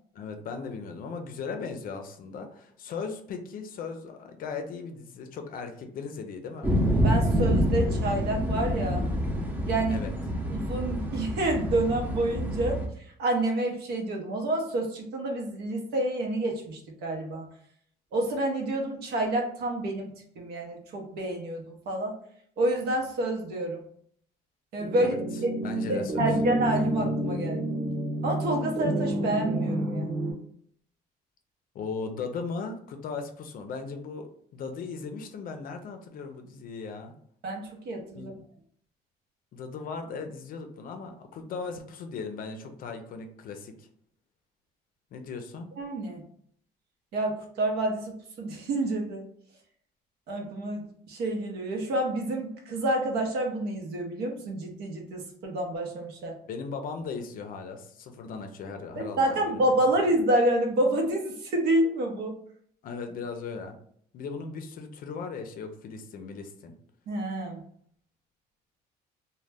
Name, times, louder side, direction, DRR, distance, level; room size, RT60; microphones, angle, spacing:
voice 1, 0.1-6.7 9.9-10.1 25.0-25.2 25.6-26.2 31.7-37.1 38.1-38.4 39.5-43.9 45.1-45.7 56.5-59.7 62.8-63.8 64.1-66.7, left 4 dB, 55° left, 6 dB, 0.5 m, -37 dB
sound 1, 6.6-12.9, equal, 10° right, 0.6 m, -27 dB
voice 2, 7.0-9.1 9.7-10.0 10.4-17.5 18.1-22.2 22.6-23.8 24.7-25.6 25.9-27.7 28.2-30.1 37.4-38.3 45.8-46.2 47.1-49.3 50.3-56.4 59.0-62.4 67.1-67.6, right 1 dB, 70° right, 1 dB, 0.7 m, -28 dB
sound 2, 24.8-30.3, right 1 dB, 40° right, 0.8 m, -29 dB
2.2 x 2.0 x 3.3 m, 0.63 s
cardioid pair, 110°, 17 cm